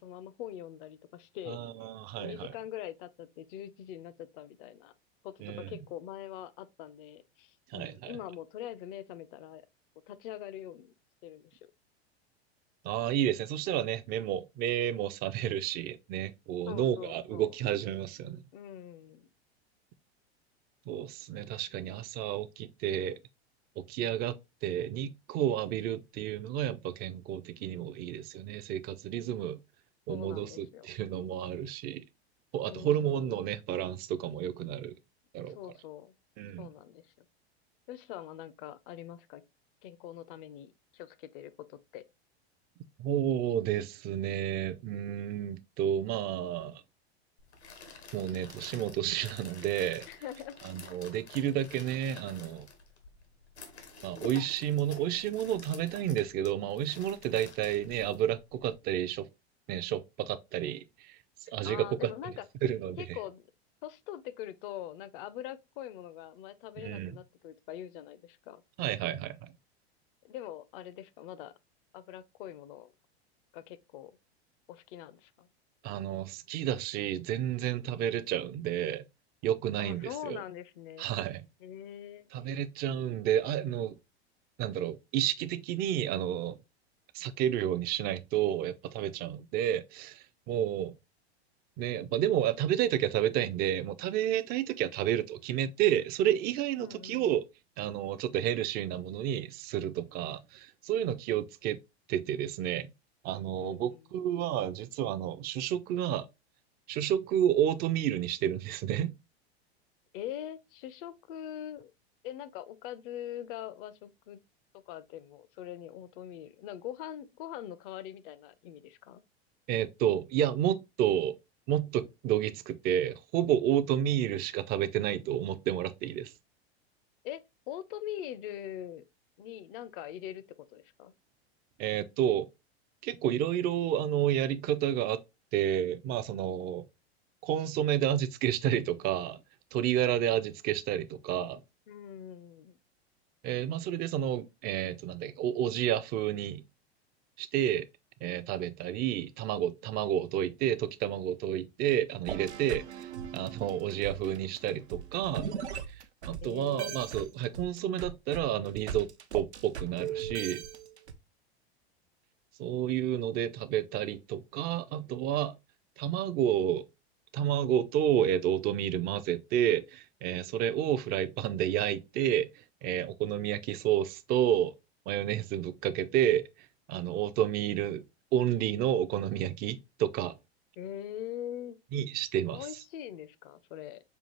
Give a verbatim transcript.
そのまま本読んだりとかして、ああ、はい2はい。時間ぐらい経っちゃってじゅういちじになっちゃったみたいなこととか結うん。構前はあったんで、うはいん、今はもはいはい。うとりあえず目覚めたらこう立ち上がるようにしてるんですよ。ああ、いいですね。そしたらね、目も、目も覚めるし、ね、こう、そう脳が動そうそき始めますよね。う。うん。そうですね。確かに朝起きて、起き上がって日光を浴びるっていうのがやっぱ健康的にもいいですよね。生活リズムをそうなん戻すってですよ。いうのもあるし、ほあとホルうん。モンのね、バランスとかも良くなるだろうから。そうそう。そううん。なんですよ。よしさんは何かありますか？健康のために気をつけてることって。そうですね。うーんと、まあ、もうね、年も年なので、あの、できるだけね、あの、まあ、美味しいもの、美味しいものを食べたいんですけど、まあ、美味しいものって大体ね、脂っこかったり、しょ、ね、しょっぱかったり、味がああ、濃かったでもなんかりするので、結構、年取ってくると、なんか脂っこいものが前食べれなくなうん。ってくるとか言うじゃないですか。はいはいはいはい。でも、あれですか、まだ脂っこいものが結構お好きなんですか？あの、好きだし、全然食べれちゃうんで、良くないあ、んですよ。そうなんですね。はい。へえ。食べれちゃうんで、あの、なんだろう、意識的に、あの、避けるようにしないと、やっぱ食べちゃうんで、もう、ね、まあ、でも食べたいときは食べたいんで、もう食べたいときは食べると決めて、それ以外のときうん。を、あの、ちょっとヘルシーなものにするとか、そういうの気をつけててですね、あの、うん。僕は実はあの、主食が、主食をオートミールにしてるんですね。えー、主食、え、なんかおかずが和食とかでも、それにオートミール。なんかご飯、ご飯の代わりみたいな意味ですか？えーっと、いや、もっと、もっとどぎつくて、ほぼオートミールしか食べてないと思ってもらっていいです。え、オートミールになんか入れるってことですか？えーっと、結構いろいろ、あの、やり方があって、まあ、その、コンソメで味付けしたりとか、鶏ガラで味付けしたりとか、うーん。えーまあ、それでその、えーっと、なんだっけ、お、おじや風にして、えー食べたり、卵、卵を溶いて、溶き卵を溶いて、あの、入れて、あの、おじや風にしたりとか、あとは、まあ、そう、はい、コンソメだったら、あの、リゾットっぽくなるし、そういうので食べたりとか、あとは、卵、卵と、えーと、オートミール混ぜて、えーそれをフライパンで焼いて、えーお好み焼きソースとマヨネーズぶっかけて、あの、オートミールオンリーのお好み焼きとかえー、にしてま美味しす。いんですかそれ？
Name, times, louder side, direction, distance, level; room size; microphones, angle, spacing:
voice 1, 0.0-1.6 2.2-4.9 5.2-9.6 10.1-10.9 11.2-11.6 16.7-17.5 18.5-19.3 30.1-31.0 32.7-33.3 35.5-36.1 36.6-37.3 37.9-39.4 39.8-42.0 50.1-50.7 61.6-62.4 63.0-63.5 63.8-68.6 70.2-71.5 71.9-72.9 73.5-74.2 74.7-75.5 79.8-81.1 81.6-82.3 96.8-97.3 103.6-104.1 110.1-111.9 112.2-114.4 114.9-119.2 127.2-129.0 129.4-130.4 130.7-131.1 141.9-142.8 156.4-157.0 180.8-181.8 182.5-184.0, left 11 dB, 55° left, 0.6 m, -43 dB
voice 2, 1.5-2.5 5.4-5.8 7.7-8.1 12.8-18.4 20.9-23.2 23.8-24.4 24.6-29.6 30.1-32.0 32.5-35.0 35.3-35.6 36.4-36.7 43.0-46.8 48.1-50.1 50.6-52.7 54.0-59.3 59.7-61.2 61.5-62.1 62.6-63.2 66.8-67.1 68.8-69.5 75.8-79.0 79.4-80.4 81.0-81.5 82.3-83.9 84.6-86.6 87.1-91.0 91.8-97.4 97.8-101.8 102.1-102.9 103.2-106.3 106.9-109.1 119.7-121.4 121.7-126.3 131.8-132.5 133.0-135.2 135.5-136.8 137.4-139.4 139.7-141.6 143.4-146.6 147.4-147.8 148.2-155.5 156.3-159.1 159.3-160.7 162.6-165.5 166.0-166.8 167.3-174.7 175.1-176.4 176.9-178.0 178.3-180.4 181.9-182.7, right 11 dB, 30° right, 0.4 m, -30 dB
Rustling plastic, 47.4-58.7, left 3 dB, 90° left, 1.2 m, -50 dB
sound 1, 152.3-156.5 156.8-161.1, right 8 dB, 90° right, 0.6 m, -39 dB
5.5 x 2.4 x 3.0 m
hypercardioid pair, 100°, 32 cm